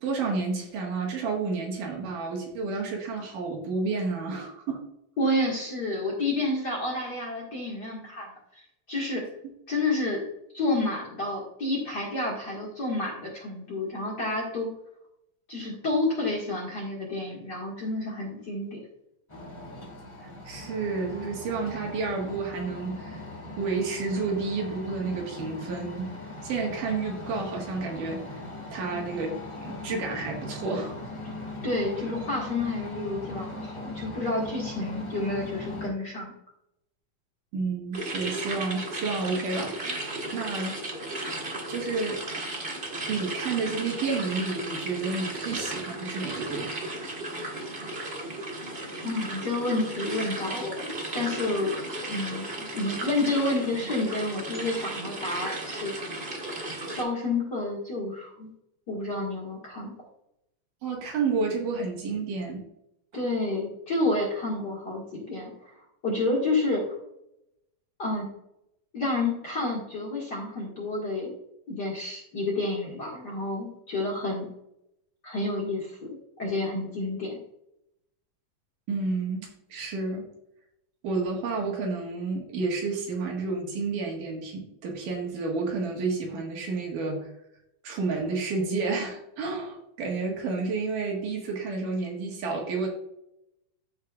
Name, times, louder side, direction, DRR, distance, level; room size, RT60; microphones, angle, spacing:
voice 1, 0.0-4.8 20.4-23.2 23.6-26.1 26.4-28.4 28.7-31.0 37.5-40.8 41.7-42.3 43.1-46.8 60.8-62.6 78.9-80.3 81.0-87.3 87.8-92.9, right 4 dB, 70° right, 0 dB, 3.1 m, -30 dB
voice 2, 5.2-8.3 8.9-9.2 9.7-10.2 10.5-14.7 15.5-18.8 31.6-36.3 49.0-51.8 52.1-55.9 56.9-58.5 58.9-59.9 63.1-65.7 66.0-66.8 68.0-68.3 68.9-71.3 71.7-74.5 75.2-76.1 76.4-77.4, left 2 dB, 40° left, -3 dB, 1.8 m, -29 dB
sound 1, 19.3-35.9, left 2 dB, 20° left, 0.8 m, -39 dB
Fountain Reflux & Dropping Water, 37.9-57.0, right 2 dB, 50° right, 0.7 m, -35 dB
14.0 x 5.3 x 2.4 m, 0.80 s
omnidirectional pair, 4.0 m